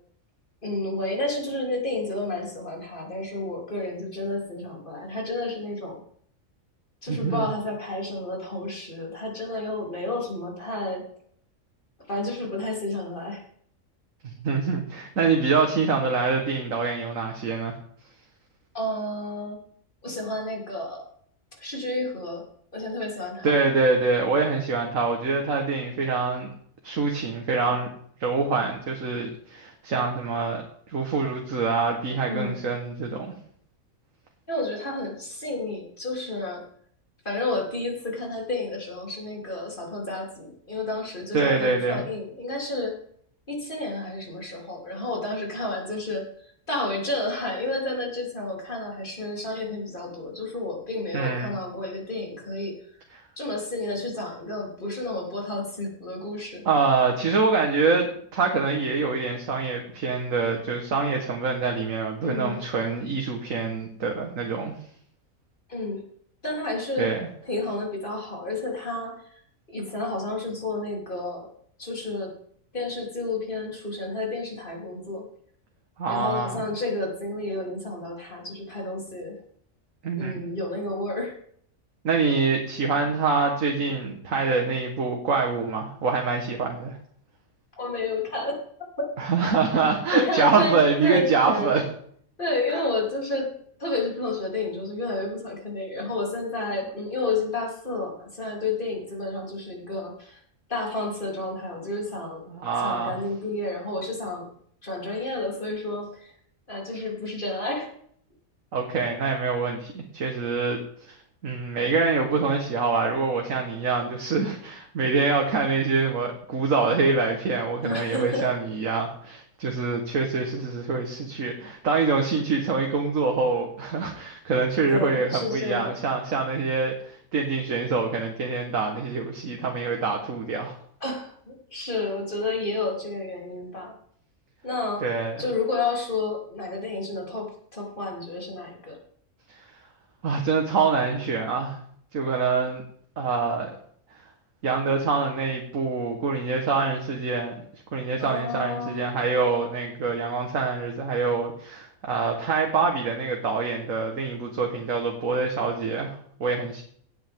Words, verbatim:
嗯，喂，但是就是那电影节都蛮喜欢他，但是我个人就真的欣赏不来，他真的是那种，就是不知道他在拍什么的同时，他真的又没有什么太，反正就是不太欣赏得来。那你比较欣赏的来的电影导演有哪些呢？嗯，我喜欢那个失之愈合，我以前特别喜欢他。对对对，我也很喜欢他，我觉得他的电影非常抒情，非常柔缓，就是像什么如父如子啊、地海更嗯，深这种。因为我觉得他很细腻，就是反正我第一次看他电影的时候是那个《小偷家族》，因为当时就正好在对对对，上映，应该是一七年还是什么时候，然后我当时看完就是大为震撼，因为在那之前我看的还是商业片比较多，就是我并没有看嗯。到过一个电影可以这么细腻的去讲一个不是那么波涛起伏的故事。啊、其实我感觉他可能也有一点商业片的，就是商业成分在里面嘛，不是那种嗯纯艺术片的那种。嗯，但他还是对，平衡的比较好，而且他以前好像是做那个就是电视纪录片出身，他在电视台工作，然后好像啊，这个经历也有影响到他，就是拍东西，嗯哼，嗯，有那个味儿。那你喜欢他最近拍的那一部《怪物》吗？我还蛮喜欢的。我没有看，我看的假粉，一个真是太假粉。少了。对，因为我就是特别是不同学电影，就是越来越不想看电影。然后我现在，嗯，因为我已经大四了嘛，现在对电影基本上就是一个大放弃的状态。我就是想想赶啊，紧毕业，然后我是想转专业的，所以说，哎，就是不是真爱。OK，那也没有问题。确实，嗯，每个人有不同的喜好吧。如果我像你一样，就是每天要看那些什么古早的黑白片，我可能也会像你一样，就是确确实实会失去。当一种兴趣成为工作后，可能确实会对，很不一样。是这样。像像那些电竞选手，可能天天打那些游戏，他们也会打吐掉。是，我觉得也有这个原因吧。那对，就如果要说哪个电影是你的 top top one，你觉得是哪一个？啊，真的超难选啊，就可能啊。杨德昌的那一部《牯岭街杀人事件》《牯岭街少年杀人事件》，还哦，有那个《阳光灿烂的日子》，还有啊、拍《芭比》的那个导演的另一部作品叫做《伯德小姐》，我也很喜。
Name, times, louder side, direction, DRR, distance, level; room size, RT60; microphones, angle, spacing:
voice 1, 0.6-6.0 7.0-11.0 12.1-13.4 18.7-19.6 20.0-21.0 21.6-22.4 22.7-23.6 32.3-32.6 34.5-36.6 37.2-42.9 43.5-46.3 46.7-52.7 53.4-56.6 62.2-62.6 65.7-66.0 66.4-67.1 67.4-69.4 69.7-71.5 71.8-72.3 72.7-75.2 76.1-79.4 80.1-81.3 87.8-88.6 89.0-89.1 90.1-91.8 92.4-93.5 93.8-100.4 100.7-102.4 102.8-104.5 104.8-106.3 106.7-107.9 117.8-118.5 124.9-126.0 131.0-133.9 134.6-135.0 135.4-137.5 137.7-139.0 148.2-149.0, left 2 dB, 35° left, -2 dB, 3.4 m, -30 dB
voice 2, 7.1-7.5 14.2-17.7 23.4-26.5 26.8-27.9 28.2-33.3 41.3-42.0 51.1-51.5 56.6-64.7 67.0-67.3 76.0-76.6 80.0-80.5 82.0-87.0 89.2-91.8 92.7-92.8 102.5-103.2 108.7-110.8 111.1-111.2 111.4-130.8 135.0-135.4 139.6-139.7 140.2-141.8 142.1-142.8 143.2-143.7 144.6-147.5 147.9-156.8, right 4 dB, 70° right, 2 dB, 1.7 m, -25 dB
17.0 x 8.8 x 3.6 m, 0.63 s
omnidirectional pair, 1.4 m